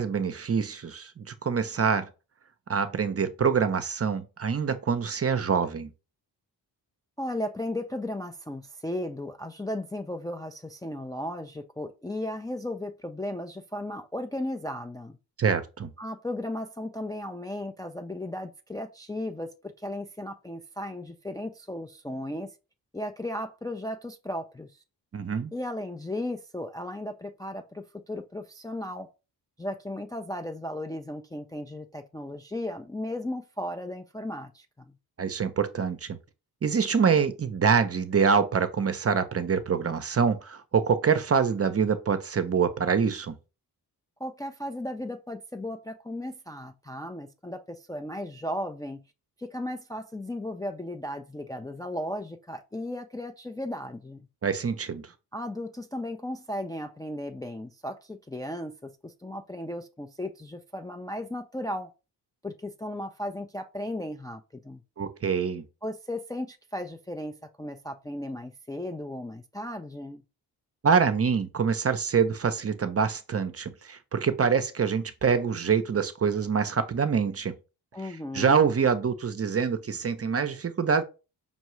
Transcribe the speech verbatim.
benefícios de começar a aprender programação ainda quando se é jovem? Olha, aprender programação cedo ajuda a desenvolver o raciocínio lógico e a resolver problemas de forma organizada. Certo. A programação também aumenta as habilidades criativas, porque ela ensina a pensar em diferentes soluções e a criar projetos próprios. Uhum. E além disso, ela ainda prepara para o futuro profissional, já que muitas áreas valorizam quem entende de tecnologia, mesmo fora da informática. Ah, isso é importante. Existe uma i- idade ideal para começar a aprender programação ou qualquer fase da vida pode ser boa para isso? Qualquer fase da vida pode ser boa para começar, tá? Mas quando a pessoa é mais jovem, fica mais fácil desenvolver habilidades ligadas à lógica e à criatividade. Faz sentido. Adultos também conseguem aprender bem, só que crianças costumam aprender os conceitos de forma mais natural, porque estão numa fase em que aprendem rápido. Ok. Você sente que faz diferença começar a aprender mais cedo ou mais tarde? Para mim, começar cedo facilita bastante, porque parece que a gente pega o jeito das coisas mais rapidamente. Já Uhum. ouvi adultos dizendo que sentem mais dificuldade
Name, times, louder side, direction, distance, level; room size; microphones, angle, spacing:
voice 1, 0.0-2.1 2.7-5.9 15.4-15.9 25.1-25.5 35.2-36.2 36.6-43.3 54.4-55.1 65.0-65.6 70.8-77.5 78.3-81.0, right 6 dB, 35° right, 0.6 m, -25 dB
voice 2, 7.2-15.2 16.0-22.5 22.9-24.7 25.5-29.1 29.6-34.9 44.2-49.0 49.4-54.3 55.3-61.9 62.4-64.8 65.8-70.2 77.9-78.7, left 1 dB, 10° left, 0.4 m, -35 dB
5.4 x 2.3 x 3.0 m
cardioid pair, 55°, 40 cm